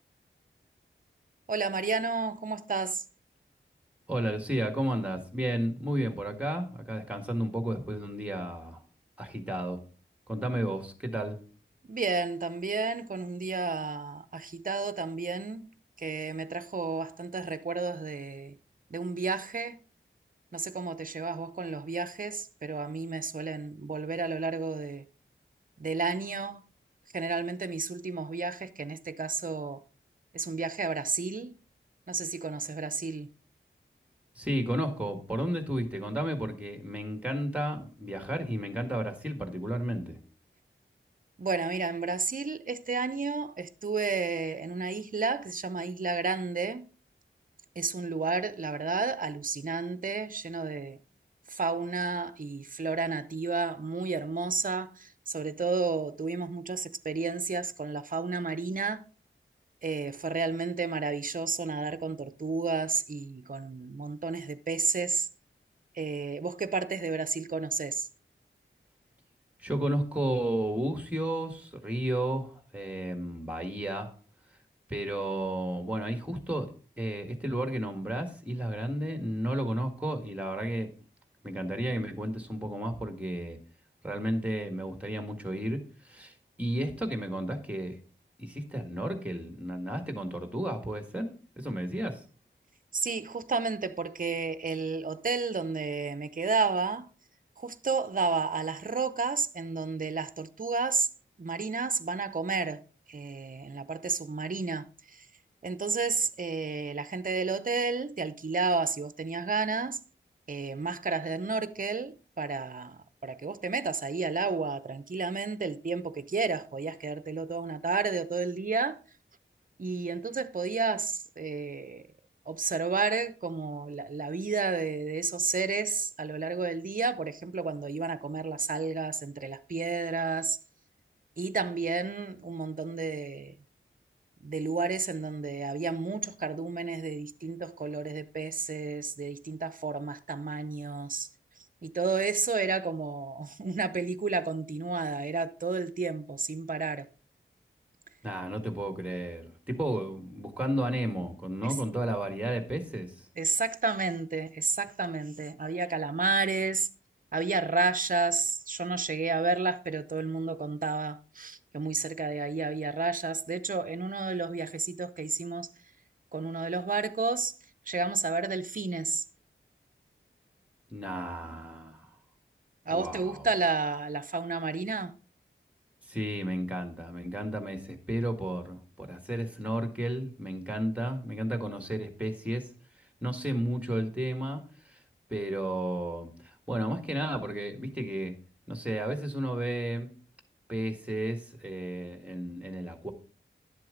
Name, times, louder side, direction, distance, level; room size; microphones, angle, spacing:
voice 1, 1.5-3.0 11.9-15.7 16.0-18.6 18.9-19.8 20.5-25.0 25.8-26.6 27.1-29.8 30.3-31.5 32.1-33.3 41.4-46.9 47.8-51.0 51.5-59.0 59.8-65.3 65.9-68.1 92.9-97.1 97.6-101.1 101.4-102.8 103.1-105.3 105.6-110.0 110.5-119.0 119.8-122.0 122.5-130.6 131.4-133.5 134.4-141.3 141.8-147.1 151.6-151.7 153.4-156.9 157.3-165.7 166.3-167.5 167.9-169.2 172.9-175.1, right 4 dB, 45° right, 0.7 m, -31 dB
voice 2, 4.1-8.8 9.2-9.8 10.3-11.4 34.4-40.2 69.6-74.1 74.9-80.9 81.4-83.6 84.0-88.0 88.4-92.2 148.2-153.3 170.9-172.1 172.9-173.5 176.1-182.7 183.0-185.0 185.3-188.3 188.7-190.1 190.7-193.1, right 1 dB, 5° right, 1.8 m, -33 dB
11.0 x 7.5 x 3.8 m
wide cardioid pair, 70°, 20 cm